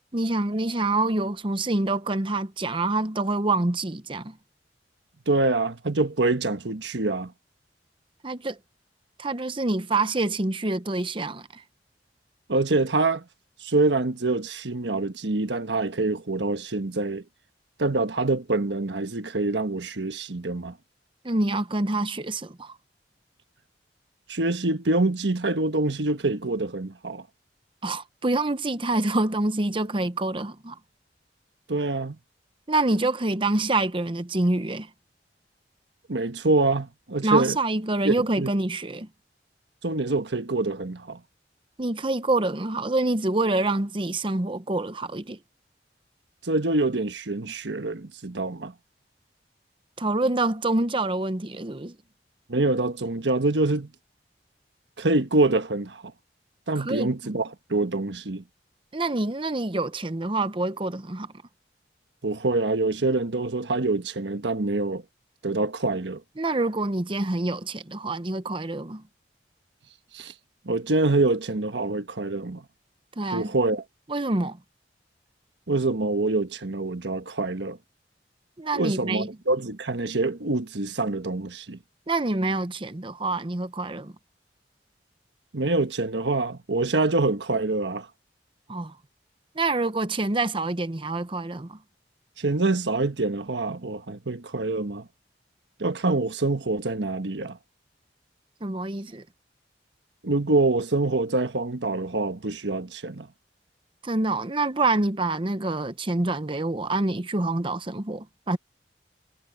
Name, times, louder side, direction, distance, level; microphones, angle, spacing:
voice 1, 0.1-4.4 8.2-8.6 9.2-11.6 21.2-22.8 27.8-30.8 32.7-34.9 37.2-39.1 41.8-45.4 50.0-52.0 56.7-57.1 58.9-61.3 66.4-69.0 73.2-73.5 74.1-74.6 78.6-79.3 82.1-84.1 88.7-89.0 89.5-91.8 98.6-99.2 104.0-108.6, right 2 dB, 30° right, 0.9 m, -26 dB
voice 2, 5.3-7.3 12.5-13.2 13.6-17.2 17.8-20.8 24.3-27.3 31.7-32.2 36.1-37.6 38.0-38.5 39.8-41.2 46.4-48.7 52.5-53.9 55.0-56.1 56.7-58.4 62.2-65.0 65.4-66.2 70.1-70.3 70.6-72.6 73.3-73.8 75.7-77.8 78.7-81.8 85.5-88.1 92.4-95.0 95.8-97.6 100.2-103.3, right 2 dB, 85° right, 1.4 m, -25 dB
head